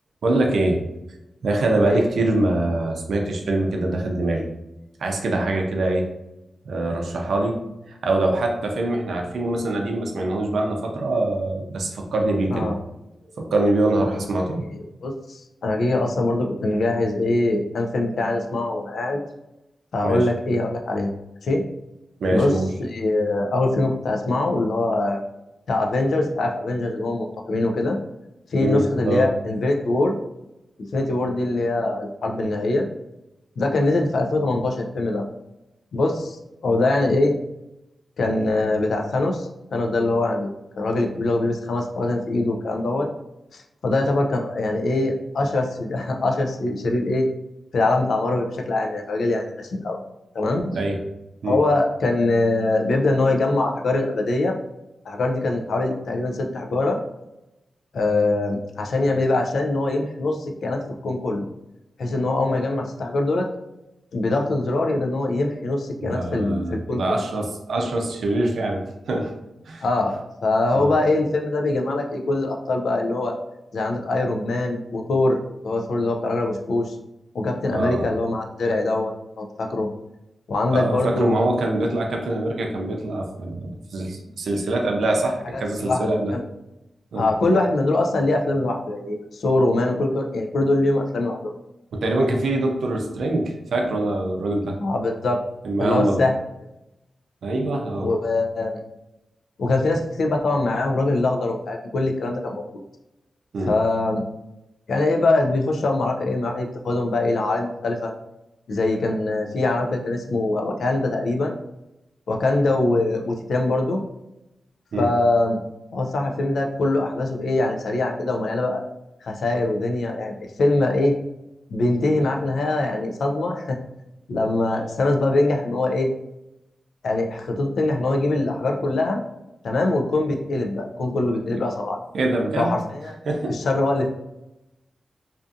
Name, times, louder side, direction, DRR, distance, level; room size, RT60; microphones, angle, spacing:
voice 1, 0.2-0.8 1.4-4.5 5.0-6.1 6.7-12.7 13.3-14.7 20.0-20.3 22.2-22.7 28.6-29.3 50.7-51.0 51.4-51.6 66.0-69.3 69.7-69.8 70.7-70.9 77.7-78.0 80.7-86.3 87.1-87.3 91.9-94.8 95.6-96.2 97.4-98.1 103.5-103.7 114.9-115.1 131.5-131.6 132.1-132.7 133.3-133.6, right 2 dB, 85° right, 2 dB, 0.4 m, -24 dB
voice 2, 14.7-19.2 19.9-21.1 21.4-21.6 22.3-22.5 22.8-25.2 25.7-28.0 28.5-30.1 30.9-32.9 33.6-35.3 35.9-37.3 38.2-43.1 43.5-47.3 47.7-50.0 50.3-50.6 51.5-54.6 55.1-57.0 57.9-61.5 62.0-63.5 64.1-67.2 69.8-73.4 73.7-77.0 77.3-79.9 80.5-81.5 85.5-86.4 87.2-91.5 94.8-95.4 95.8-96.3 98.0-98.8 99.6-102.6 103.6-104.2 104.9-108.1 108.7-111.5 112.3-114.0 115.0-115.6 115.9-118.8 119.2-121.1 121.7-123.8 124.3-126.1 127.0-129.2 129.6-132.0 132.6-133.2 133.5-134.1, left 2 dB, 75° left, 2 dB, 0.3 m, -23 dB
2.4 x 2.4 x 2.5 m, 0.91 s
wide cardioid pair, 135°, 0 cm